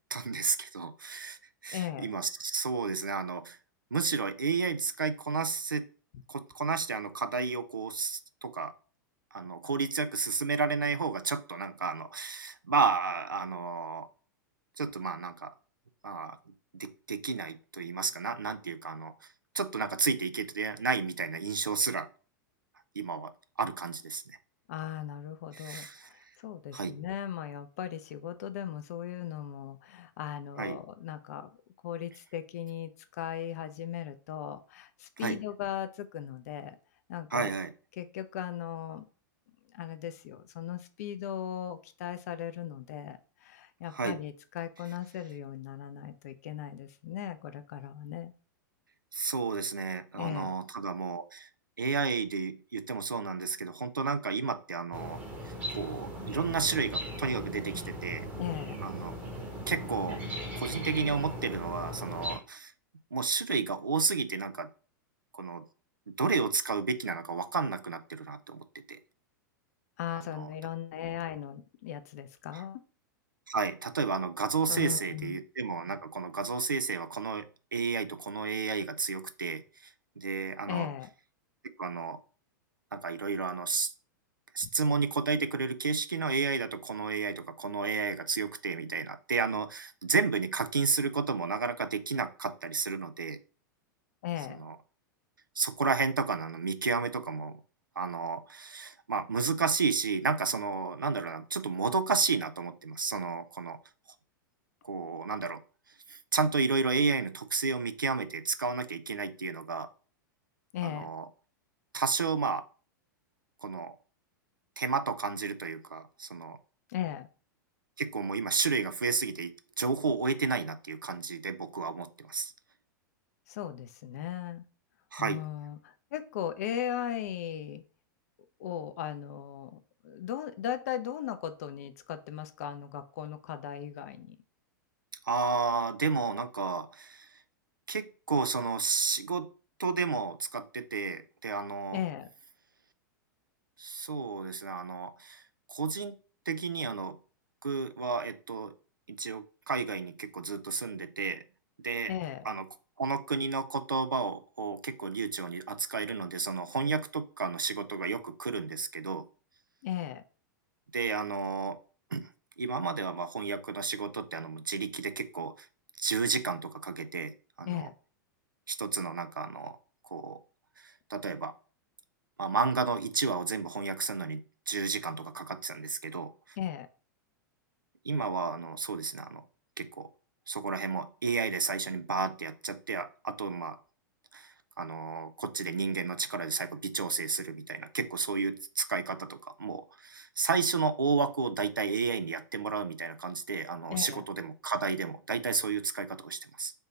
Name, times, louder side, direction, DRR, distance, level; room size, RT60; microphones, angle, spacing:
voice 1, 0.1-1.4 1.6-3.6 3.9-5.8 6.3-8.7 9.3-14.1 14.8-15.5 16.0-16.4 16.7-19.1 19.5-22.1 23.0-23.3 23.6-24.4 25.5-26.1 26.7-27.0 30.6-30.8 35.2-35.4 37.3-37.7 43.9-44.2 49.1-51.5 51.8-58.3 58.8-59.1 59.7-60.2 60.6-62.7 63.1-64.7 65.3-65.6 66.1-69.0 70.2-70.5 72.5-72.6 73.5-77.5 77.7-79.6 80.2-80.9 81.8-82.2 82.9-83.9 84.5-93.4 94.5-94.8 95.6-97.6 98.0-103.8 104.8-105.6 106.1-109.9 110.8-111.3 111.9-112.6 113.6-114.0 114.8-116.6 118.0-122.5 125.1-125.4 135.2-137.3 137.9-139.5 139.8-142.0 143.8-145.4 145.7-146.2 146.5-147.2 147.6-148.7 149.1-151.4 151.8-152.1 152.4-152.6 153.0-159.3 160.9-161.8 162.1-162.3 162.6-165.7 166.0-167.3 167.6-167.9 168.7-169.8 170.1-170.4 170.8-171.5 172.4-176.6 178.0-179.4 179.8-180.1 180.5-183.8 184.3-196.7, right 4 dB, 80° right, 12 dB, 0.4 m, -32 dB
voice 2, 1.7-2.1 24.7-31.5 31.8-32.9 33.2-36.8 37.1-37.5 38.0-39.0 39.7-48.3 50.1-50.5 58.4-58.7 70.0-72.8 74.7-75.4 80.7-81.1 94.2-94.6 110.7-111.1 116.9-117.3 123.5-124.6 125.2-127.8 128.6-134.4 141.9-142.3 152.1-152.5 159.8-160.2 167.7-167.9 176.6-176.9 193.9-194.2, left 10 dB, 50° left, 10 dB, 0.5 m, -37 dB
sound 1, 54.9-62.4, equal, 15° right, 1.0 m, -38 dB
3.5 x 2.7 x 4.2 m, 0.37 s
figure-of-eight pair, 95°, 11 cm